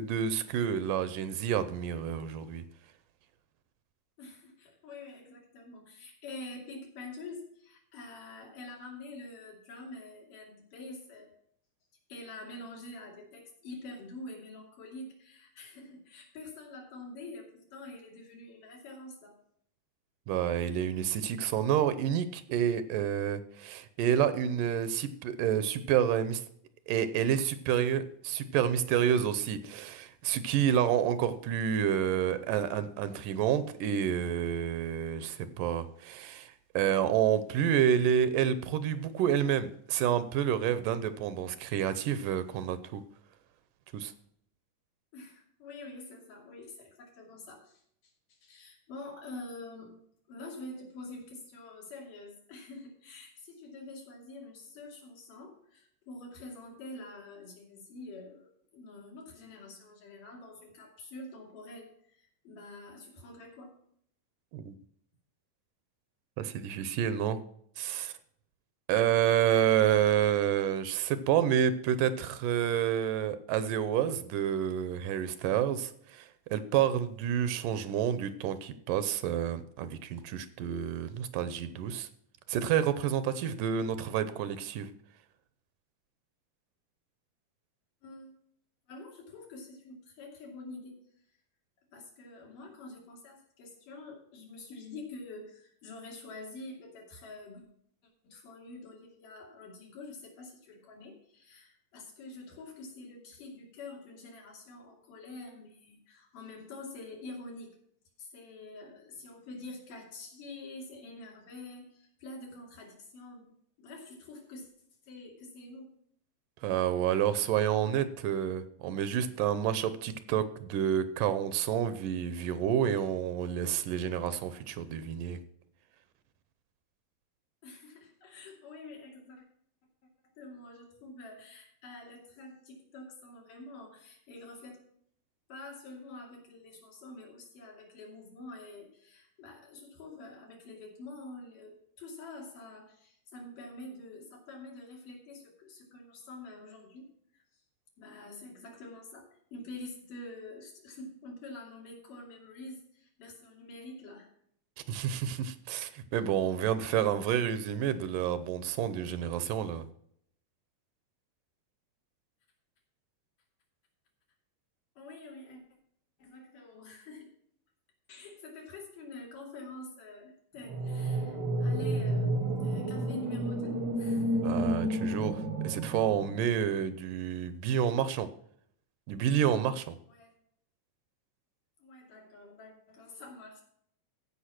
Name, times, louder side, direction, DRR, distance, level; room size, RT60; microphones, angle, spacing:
voice 1, 0.0-2.6 20.3-26.4 26.9-43.0 43.9-44.1 64.5-64.7 66.4-67.4 67.8-68.1 68.9-82.1 82.5-84.9 116.6-125.4 154.9-159.9 174.4-178.3 179.1-180.0, right 9 dB, 80° right, 13 dB, 2.4 m, -29 dB
voice 2, 4.2-11.3 12.1-19.4 45.1-50.0 50.3-63.8 88.0-88.4 88.9-91.0 91.9-97.6 98.2-107.8 108.2-113.5 113.8-114.7 115.0-115.9 127.6-129.4 130.4-134.9 135.5-147.1 147.3-147.4 148.0-154.3 165.0-165.6 166.2-167.3 168.1-172.4 172.6-174.5 180.1-180.4 181.8-183.6, left 2 dB, 80° left, -1 dB, 4.3 m, -47 dB
sound 1, 170.6-176.8, right 1 dB, 55° right, 1.2 m, -31 dB
15.0 x 5.5 x 5.9 m, 0.66 s
omnidirectional pair, 3.7 m